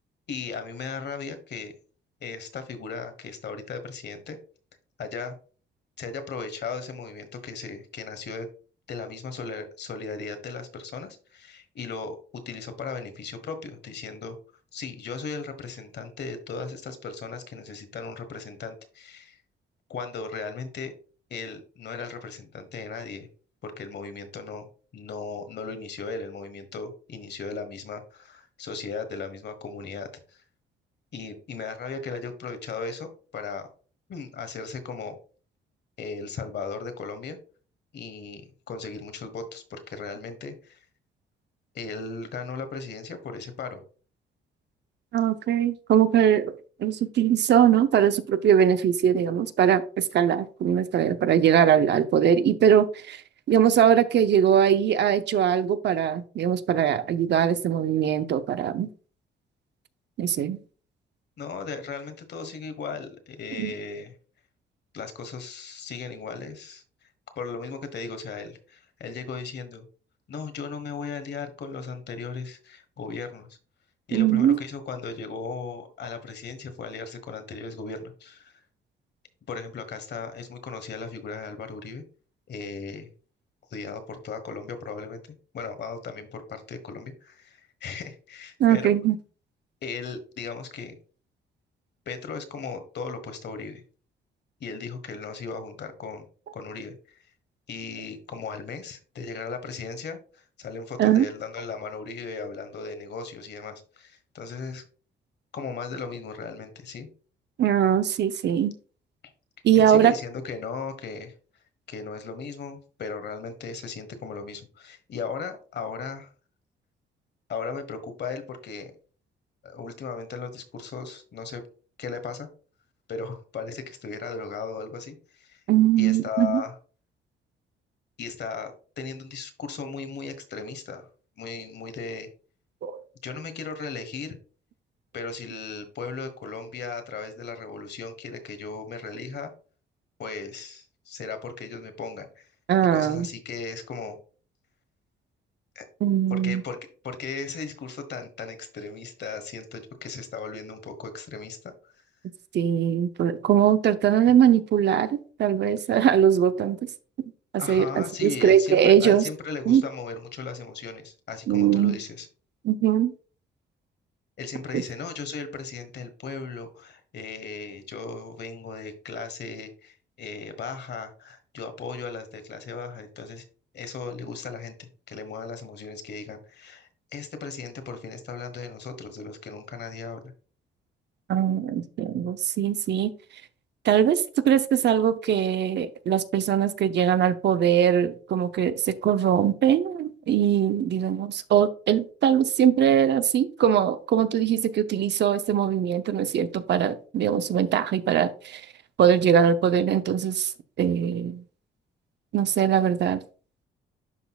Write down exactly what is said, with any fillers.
Y a mí me da rabia que esta figura que está ahorita de presidente haya, se haya aprovechado de ese movimiento que, se, que nació de, de la misma sola- solidaridad de las personas y lo utilizó para beneficio propio, diciendo, sí, yo soy el representante de todas estas personas que necesitan un representante, cuando realmente él no era el representante de nadie, porque el movimiento no, no, no lo inició él, el movimiento inició de la misma sociedad, de la misma comunidad. Y, y me da rabia que él haya aprovechado eso para mm, hacerse como el salvador de Colombia y conseguir muchos votos, porque realmente él ganó la presidencia por ese paro. Ah, ok, como que los utilizó, ¿no? Para su propio beneficio, digamos, para escalar, como una escalera, para llegar al, al poder. Y pero, digamos, ahora que llegó ahí, ha hecho algo para, digamos, para ayudar a este movimiento, para, no sé. No, de- realmente todo sigue igual. Eh, las cosas siguen iguales. Por lo mismo que te digo, o sea, él, él llegó diciendo, no, yo no me voy a aliar con los anteriores gobiernos. Y lo primero Ujú. que hizo cuando llegó a la presidencia fue aliarse con anteriores gobiernos. Por ejemplo, acá está, es muy conocida la figura de Álvaro Uribe, eh, odiado por toda Colombia probablemente, bueno, amado también por parte de Colombia, Ok. pero él, digamos que Petro es como todo lo opuesto a Uribe, y él dijo que él no se iba a juntar con, con Uribe. Y como al mes de llegar a la presidencia, salen fotos de él Ah, dándole la mano a Uribe, hablando de negocios y demás. Entonces es como más de lo mismo realmente, ¿sí? ah, sí, sí. Y Él sigue ahora, diciendo que no, que, que no es lo mismo, pero realmente se siente como lo mismo. Y ahora, ahora, ahora me preocupa él porque últimamente en los discursos, no sé qué le pasa, pero parece que estuviera drogado o algo así. Y mm, ujú. está y está teniendo un discurso muy, muy extremista, muy, muy de, yo no me quiero reelegir, pero si el pueblo de Colombia a través de la revolución quiere que yo me reelija, pues será porque ellos me pongan. Y cosas Ah, así que es como, ¿por qué, mm, por qué- por qué ese discurso tan, tan extremista? Siento yo que se está volviendo un poco extremista. sí, pues, como tratando de manipular tal vez a, a los votantes, hacer, Ajá, hacerles sí, él creer que siempre, a él ellos. siempre le Mm, gusta mover mucho las emociones, así como tú lo mm, dices. ujú. Él siempre dice, no, yo soy el presidente del pueblo, eh, yo vengo de clase eh, baja, yo apoyo a las de clase baja. Entonces, eso le gusta a la gente, que le muevan las emociones, que digan, este presidente por fin está hablando de nosotros, de los que nunca nadie habla. Ah, entiendo. Sí, sí. Tal vez tú crees que es algo que las personas que llegan al poder como que se corrompen y digamos, o él tal vez siempre era así, como, como tú dijiste que utilizó este movimiento, ¿no es cierto?, para, digamos, su ventaja y para poder llegar al poder. Entonces, eh, no sé, la verdad.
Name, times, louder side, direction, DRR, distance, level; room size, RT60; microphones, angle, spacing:
voice 1, 0.3-1.7 2.2-4.4 5.0-5.3 6.0-8.5 8.9-12.2 12.4-14.4 14.7-19.4 19.9-20.9 21.3-23.3 23.6-24.7 24.9-30.4 31.1-33.7 34.1-35.2 36.0-37.4 37.9-40.8 41.7-43.8 61.4-64.1 64.9-66.8 67.3-69.8 70.3-73.6 74.1-78.6 79.5-82.0 82.5-83.1 83.7-85.2 85.5-88.9 89.8-91.0 92.0-93.8 94.6-96.3 96.5-97.2 97.7-104.8 105.5-107.1 109.7-111.3 111.9-116.3 117.5-118.9 119.6-121.6 122.0-122.5 123.1-125.6 126.0-126.7 128.2-131.1 131.4-132.3 133.2-134.4 135.1-139.5 140.2-142.5 142.9-144.2 145.7-145.8 146.3-146.8 147.0-152.0 157.6-162.3 164.4-173.4 173.7-180.3, left 5 dB, 60° left, 9 dB, 1.4 m, -37 dB
voice 2, 45.1-53.2 53.5-58.9 60.2-60.6 63.6-63.7 74.1-74.6 88.6-89.2 101.0-101.3 107.6-108.7 109.6-110.1 125.7-126.6 132.8-133.0 142.7-143.3 146.0-146.6 152.5-156.8 157.5-159.3 159.7-159.8 161.5-162.0 162.6-163.1 164.7-164.8 181.3-183.1 183.8-198.6 199.0-200.5 200.8-201.4 202.3-203.2, right 9 dB, 60° right, 11 dB, 0.7 m, -21 dB
11.5 x 4.0 x 2.4 m, 0.39 s
cardioid pair, 90°, 20 cm